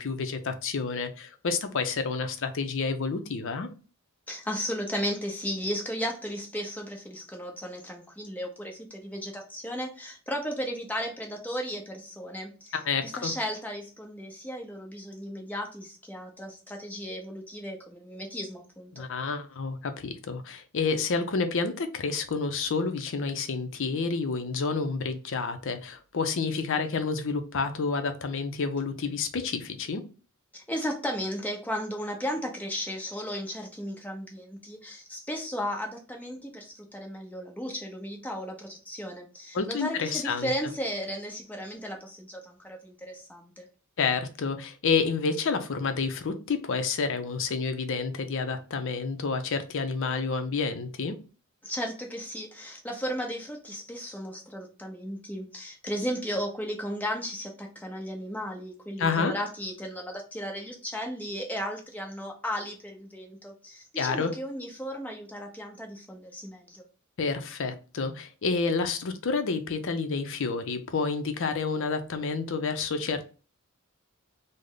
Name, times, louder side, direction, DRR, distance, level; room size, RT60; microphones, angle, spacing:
voice 1, 0.0-3.7 12.7-13.3 18.9-30.0 39.5-40.5 44.0-51.2 59.0-59.3 64.0-64.3 67.2-73.2, left 4 dB, 60° left, 8 dB, 0.5 m, -29 dB
voice 2, 4.3-12.8 13.0-19.0 30.5-43.7 51.6-66.8, equal, 5° left, 1 dB, 0.7 m, -35 dB
3.3 x 2.1 x 3.8 m, 0.36 s
head